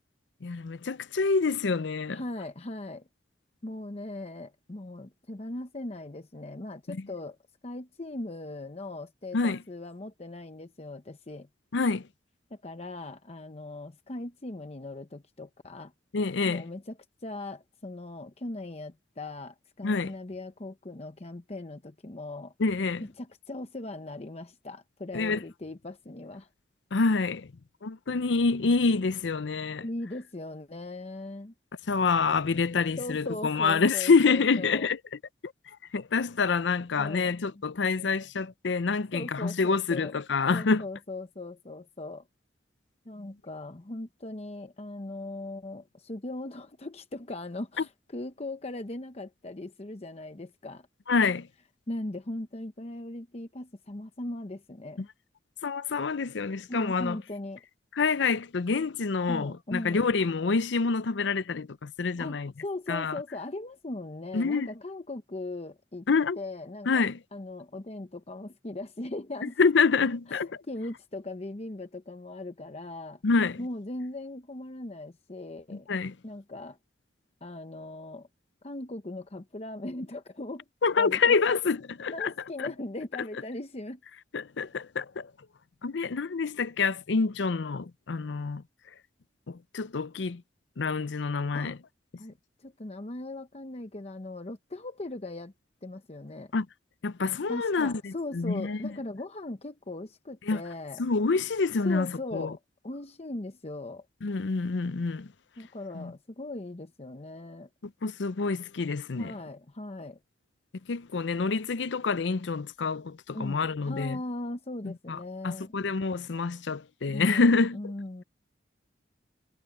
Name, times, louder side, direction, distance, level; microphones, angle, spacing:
voice 1, 0.4-2.2 6.9-7.0 9.3-9.6 11.7-12.1 16.1-16.7 19.8-20.1 22.6-23.0 25.1-25.4 26.9-27.5 27.8-29.8 31.9-35.0 35.4-40.8 47.8-47.9 51.1-51.5 55.6-57.2 58.0-62.5 62.9-63.2 64.3-64.7 66.1-66.4 66.9-67.2 69.4-70.6 73.2-73.7 75.7-76.2 80.8-82.3 82.6-82.7 84.3-85.3 85.8-88.6 89.5-90.4 90.8-91.8 96.5-96.7 97.0-99.0 100.4-100.6 101.0-102.5 104.2-105.3 105.9-106.1 107.8-109.3 110.9-114.2 114.8-117.8, left 4 dB, 75° left, 0.6 m, -27 dB
voice 2, 2.1-3.1 3.6-7.4 7.6-11.5 12.6-15.9 16.5-17.0 17.2-22.5 23.0-26.5 29.8-31.5 33.0-34.9 37.0-37.3 39.1-40.1 40.5-42.3 43.1-50.9 51.9-55.1 56.7-57.6 59.3-60.1 62.2-66.1 66.4-67.0 67.3-69.5 70.3-73.2 73.6-75.9 76.2-76.8 77.4-78.3 78.6-80.6 81.0-81.3 82.1-84.0 91.5-91.7 92.2-95.5 95.8-96.5 97.5-101.0 101.8-102.6 102.8-104.1 105.6-107.7 109.2-110.2 113.3-115.7 117.1-118.2, left 2 dB, 35° left, 0.8 m, -39 dB
head